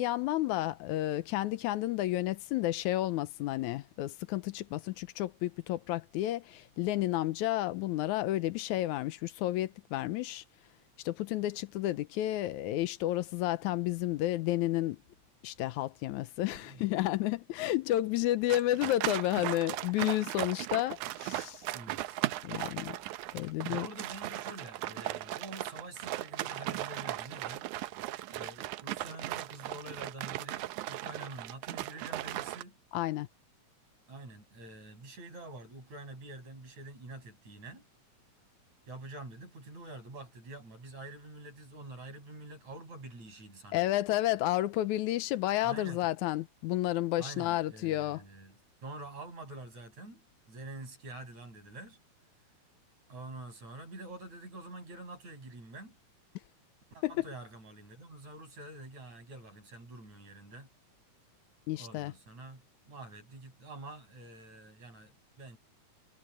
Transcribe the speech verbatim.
Bir yandan da e, kendi kendini de yönetsin de şey olmasın hani e, sıkıntı çıkmasın çünkü çok büyük bir toprak diye Lenin amca bunlara öyle bir şey vermiş, bir Sovyetlik vermiş. İşte Putin de çıktı dedi ki "E, işte orası zaten bizimdi. Lenin'in işte halt yemesi." Yani çok bir şey diyemedi de tabii hani büyüğü sonuçta. Yani öyle Ya bir orada bence şöyle, eee, o savaş stratejisi üzerinden ilerlediğinde eee Rusya'nın en kızdığı olaylardan biri Ukrayna'nın NATO'ya gireceğim demesi. aynen. Aynen. Eee, bir şey daha vardı. Ukrayna bir yerden bir şeyden inat etti yine. Yapacağım dedi. Putin de uyardı. Bak dedi yapma. Biz ayrı bir milletiz. Onlar ayrı bir millet. Avrupa Birliği işiydi sanki. Evet evet Avrupa Birliği işi bayağıdır Aynen. zaten bunların başını Aynen. ağrıtıyor. Eee, sonra almadılar zaten. Zelenski hadi lan dediler. Ondan sonra bir de o da dedi ki o zaman geri NATO'ya gireyim ben. NATO'ya arkama alayım dedi. Ondan sonra Rusya dedi ki "Ha, gel bakayım sen durmuyorsun yerinde." İşte. Ondan sonra mahvetti gitti ama eee yani ben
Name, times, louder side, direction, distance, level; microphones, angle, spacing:
voice 1, 0.0-10.4 11.1-15.0 15.4-21.6 22.4-23.0 23.3-23.9 32.9-33.3 43.7-48.2 57.0-57.3 61.7-62.1, left 15 dB, 85° left, 2.1 m, -31 dB
voice 2, 16.5-16.9 21.7-22.3 23.7-27.6 28.3-32.8 34.1-37.9 38.9-43.9 45.6-46.1 47.2-48.6 48.8-52.0 53.1-56.0 56.9-60.7 61.8-65.6, right 2 dB, 65° right, 8.7 m, -47 dB
sound 1, 18.5-32.6, right 15 dB, 85° right, 2.2 m, -37 dB
omnidirectional pair, 3.4 m